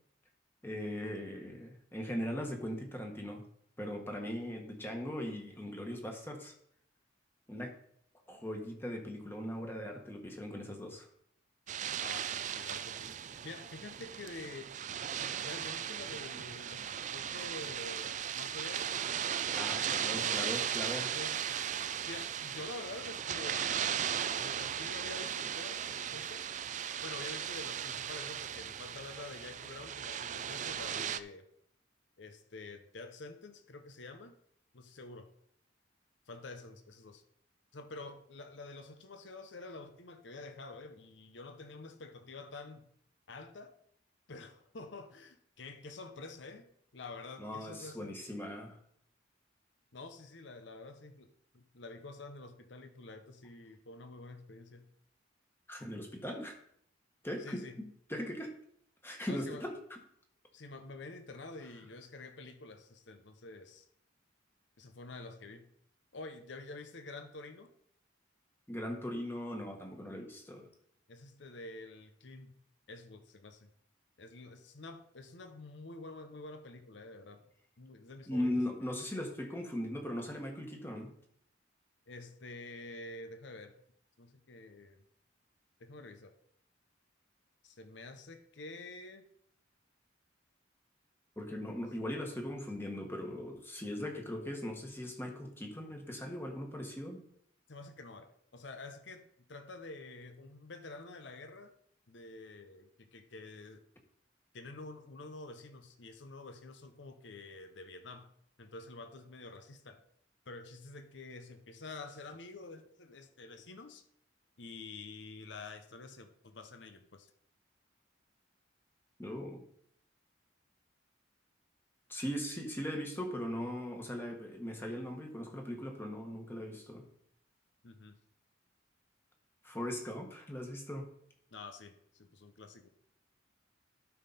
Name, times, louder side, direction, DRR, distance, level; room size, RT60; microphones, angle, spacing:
voice 1, 0.6-3.4 3.8-6.5 7.5-7.7 8.3-11.1 19.6-21.1 47.4-48.8 55.7-56.6 57.2-58.5 59.0-60.0 68.7-70.7 78.3-81.1 91.4-97.2 119.2-119.6 122.1-127.1 129.6-131.1, left 1 dB, 10° left, 2 dB, 1.5 m, -39 dB
sound 1, 11.7-31.2, right 9 dB, 40° right, 0.4 m, -37 dB
voice 2, 12.0-13.1 13.4-14.7 15.2-19.0 19.7-20.4 21.1-21.6 22.1-23.7 24.4-26.5 27.0-31.5 32.2-34.3 34.7-35.3 36.3-37.2 37.7-42.9 43.3-43.7 44.3-46.7 46.9-48.1 49.9-54.8 57.4-57.8 59.3-59.7 60.5-63.9 64.8-65.7 66.1-67.7 71.1-72.5 72.9-73.7 74.2-77.4 77.8-78.5 78.8-78.9 82.1-83.8 84.2-85.0 85.8-86.3 87.6-89.2 91.6-91.9 97.7-101.7 102.1-103.8 104.5-108.3 108.6-110.0 110.5-114.0 114.6-117.3 127.8-128.2 131.5-132.9, left 3 dB, 65° left, 7 dB, 0.8 m, -48 dB
12.5 x 5.6 x 4.2 m, 0.67 s
head